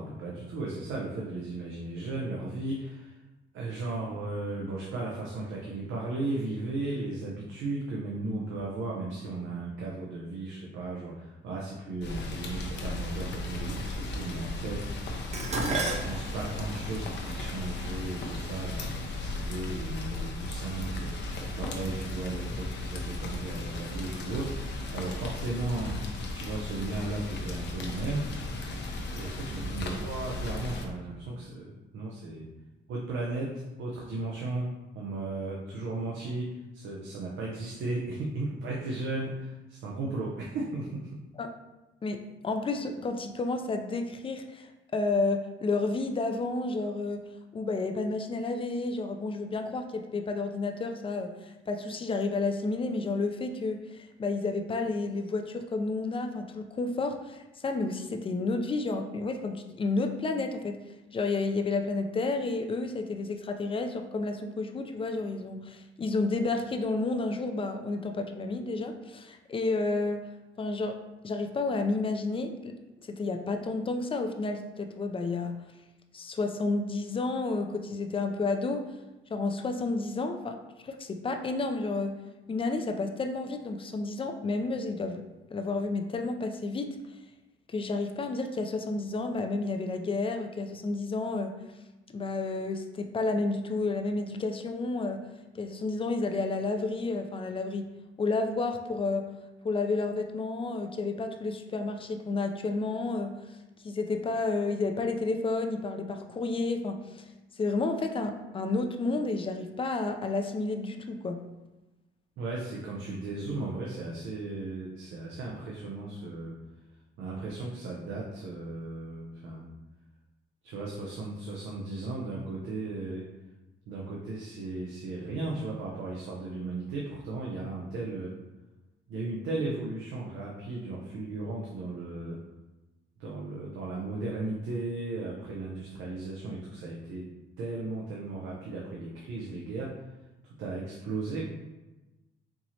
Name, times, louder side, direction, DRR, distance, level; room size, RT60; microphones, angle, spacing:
voice 1, 0.0-3.1 3.5-14.9 15.6-26.0 26.3-28.3 29.1-32.5 32.9-34.7 34.9-41.1 112.4-116.5 117.2-119.7 120.6-123.3 123.9-128.3 129.1-132.4 133.2-137.3 137.6-140.0 140.4-141.5, right 2 dB, 75° right, -3 dB, 0.7 m, -36 dB
Rain, 12.0-30.8, left 2 dB, 65° left, 0.7 m, -36 dB
Dishes pots and pans, 15.3-19.7 20.6-21.0 21.4-22.2 22.5-22.6, right 3 dB, 35° right, 0.5 m, -36 dB
voice 2, 42.0-47.2 47.5-60.8 61.1-70.2 70.6-71.0 71.2-72.7 73.0-75.6 76.1-78.9 79.3-80.6 80.8-82.2 82.5-85.2 85.5-87.0 87.7-91.5 92.1-95.2 95.5-97.9 98.2-99.3 99.6-103.3 103.8-107.3 107.6-111.4, left 3 dB, 25° left, 5 dB, 0.4 m, -31 dB
4.5 x 2.9 x 2.8 m, 1.1 s
cardioid pair, 90°, 20 cm